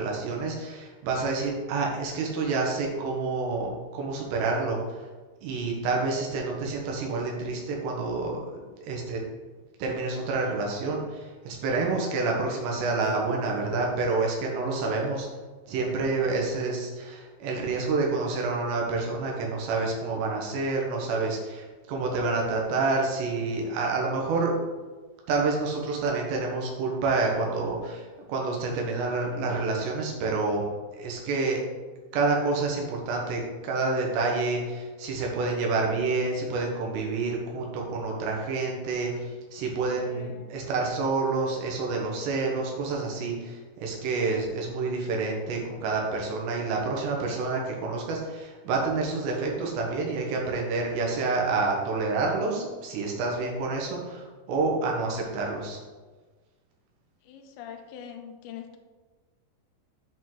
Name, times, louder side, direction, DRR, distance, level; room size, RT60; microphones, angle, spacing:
voice 1, 0.0-5.1 5.4-9.2 9.8-15.3 15.7-24.5 25.3-31.6 32.1-55.8, right 3 dB, 80° right, -1 dB, 3.4 m, -28 dB
voice 2, 22.2-22.8 39.9-40.6 57.2-58.8, left 8 dB, 90° left, 5 dB, 2.9 m, -44 dB
7.8 x 5.0 x 3.8 m, 1.3 s
omnidirectional pair, 4.9 m